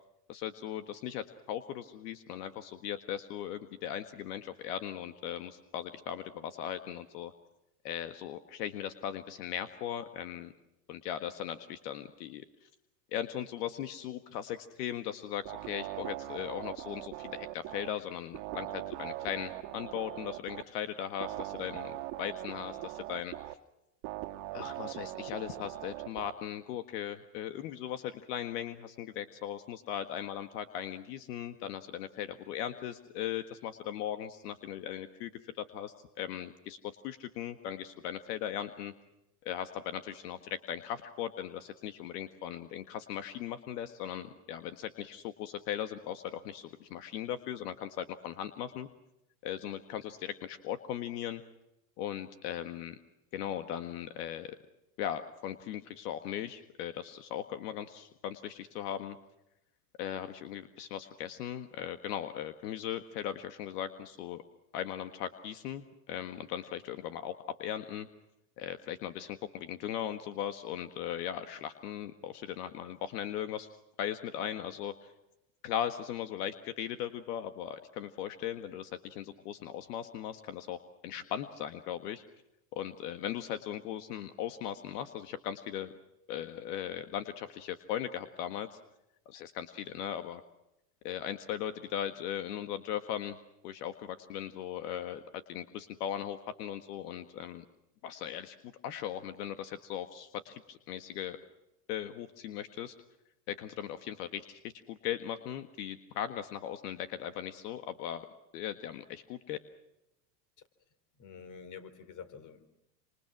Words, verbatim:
dass du halt so das nicht als Kauf oder so siehst, sondern einfach so, wie als wärst du irgendwie der einzige Mensch auf Erden und, äh, musst quasi dich damit über Wasser halten und so. Äh, so stelle ich mir das quasi 'n bisschen mehr vor. Ähm, und ja, da ist dann natürlich dann die Ernte und so was nicht so krass extrem, dass du sagst: „Okay, ich brauche jetzt, äh, auch noch so und so viele Hektar Felder“, sondern langt halt so deine kleinen Anbauten, dass du dein Getreide da hast, dass du deinen Weizen hast, dass du dein ach, was weiß ich alles hast, äh, Tomaten, Gurke, äh, irgendwie so was halt in kleinen Mengen, hast 'n Gewächshaus, musst da halt einmal am Tag reingehen gießen, dann hast du deine Felder, wo du erntest, äh, das machst du dann morgens, nachdem du deine Kühe gefüttert hast, ähm, gehst du kurz frühstücken, dann gehst du deine Felder ernten, äh, hast dabei natürlich dann auch direkt deinen Kraftsport, wenn du das jetzt nicht unbedingt von den krassen Maschinen machen lässt, sondern ja, wenn's halt nicht so große Felder sind, brauchst du halt auch nicht so wirklich Maschinen dafür, sondern kannst halt noch von Hand machen. Äh, somit kannst du es direkt mit Sport kombinieren und, ähm, genau, dann, äh, ja, von Kühen kriegst du auch Milch, äh, das ist auch immer ganz ganz wichtig zu haben. Äh, habe ich irgendwie 'n bisschen was vergessen? Äh, genau, äh, Gemüsefelder habe ich ja schon gesagt, musst du einmal am Tag gießen, ähm, und dann vielleicht irgendwann mal auch abernten. Äh, vielleicht mal 'n bisschen gucken wegen Dünger und so was und, äh, ja, Schlachten baust du dir dann halt mal am Wochenende irgendwas Freies mit ein. Also, klar, es ist immer so leicht Gerede darüber, aber ich kann mir vorstellen, wenn du das halt nicht in so großen Ausmaßen machst, kann das auch entspannt sein, glaube ich. Und, äh, wenn du's halt so in großen Ausmaßen machst also, ich habe ganz viele, äh, äh, landwirtschaftliche Freunde gehabt damals. Was heißt ganz viele, ne, aber, äh, ein, zwei Leute, die da halt, äh, in unseren Dörfern, wo ich aufgewachsen bin, so, äh, halt den größten Bauernhof hatten und so und, ähm, machst da ehrlich gut Asche auch mit, wenn du das jetzt so aufs Vertriebsmäßige, äh, hochziehen möchtest, äh, kannst du damit auf jeden Fall richtig, richtig gut Geld machen. Die tragen das nach außen hinweg halt einfach nicht so, aber, ja, die haben echt gut Geld. Hm, ja gut, wie gesagt, also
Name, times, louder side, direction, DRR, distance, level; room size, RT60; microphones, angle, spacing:
voice 1, 0.3-7.3 7.8-10.5 10.9-12.5 13.1-21.9 22.2-23.6 24.5-35.3 35.6-36.8 37.0-38.9 39.5-48.9 49.4-51.4 52.0-53.0 53.3-54.6 55.0-59.2 60.0-64.4 64.7-67.3 67.6-68.1 68.6-73.7 74.0-75.1 75.6-80.8 81.0-82.2 82.7-85.9 86.3-88.8 89.3-90.4 91.0-93.4 93.6-95.2 95.5-97.6 98.0-98.6 98.8-101.4 101.9-102.9 103.5-104.6 104.9-108.3 108.5-109.6, left 10 dB, 75° left, 9 dB, 1.8 m, -38 dB
sound 1, 15.5-17.9 18.3-20.6 21.2-23.5 24.0-26.3, right 17 dB, 60° right, 1.8 m, -41 dB
voice 2, 111.1-112.7, left 7 dB, 40° left, 12 dB, 3.9 m, -48 dB
28.5 x 27.0 x 6.1 m, 0.89 s
supercardioid pair, 110°, 47 cm